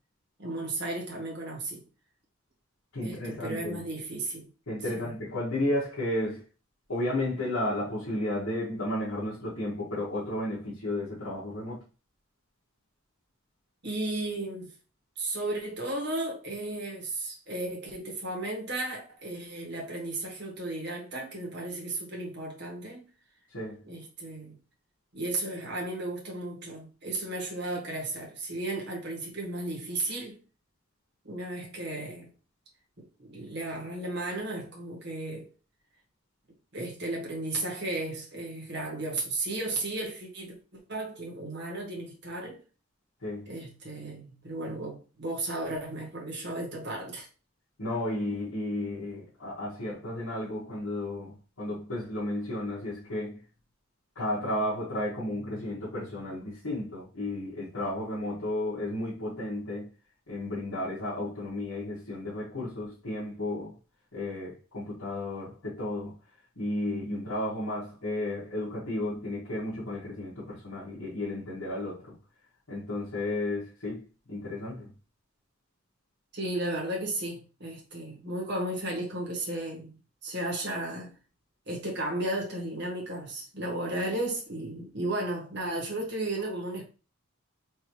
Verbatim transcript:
En Buenos Aires también conocí, Qué este, pero es interesante. más difícil, Qué sí. interesante. ¿Cuál dirías que es, obviamente, la, la posibilidad de manejar nuestro tiempo, pero otro beneficio de ese trabajo remoto? Y sobre todo es eh, que te fomenta eh, el aprendizaje autodidacta, que me parece que es súper importante. Sí, Este, y eso es- a mí me gusta mucho. Eso me ha ayudado a crecer. Si bien al principio es más difícil, una vez que le agarras la mano, es como que este, el aprendizaje es, es grandioso. Sí o sí, el feedback tiene- humano tiene que estar. sí. Este, pero bueno, vos, vos sabrás mejor que yo de esta parte. No, y, y a- aciertas en algo cuando, cuando pues lo mencionas, y es que cada trabajo trae como un crecimiento personal distinto, y el trabajo remoto es muy potente en brindar esa autonomía y gestión de recursos, tiempo, eh, computador, de todo. Y, y un trabajo más eh, educativo tiene que ver mucho con el crecimiento personal y, y el entender al otro. Entonces, sí, interesante. Sí, la verdad que sí. Este, muy, co- muy feliz con que se, se haya este, cambiado estas dinámicas laborales y, y bueno, nada, yo lo estoy viviendo como un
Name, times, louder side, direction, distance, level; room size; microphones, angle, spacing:
voice 1, 0.4-1.8 3.0-4.5 4.9-5.1 13.8-14.7 15.2-23.0 23.9-24.6 25.1-30.4 31.2-32.3 33.0-35.5 36.7-42.6 43.5-47.3 76.3-80.0 80.2-81.1 81.7-86.9, right 2 dB, 50° right, 1.5 m, -34 dB
voice 2, 2.9-3.8 4.7-6.4 6.9-11.8 23.5-23.8 43.2-43.5 47.8-53.4 54.2-59.9 60.3-63.8 64.1-66.2 66.6-72.1 72.7-74.9, left 1 dB, 75° left, 1.8 m, -33 dB
4.7 x 2.8 x 3.2 m
head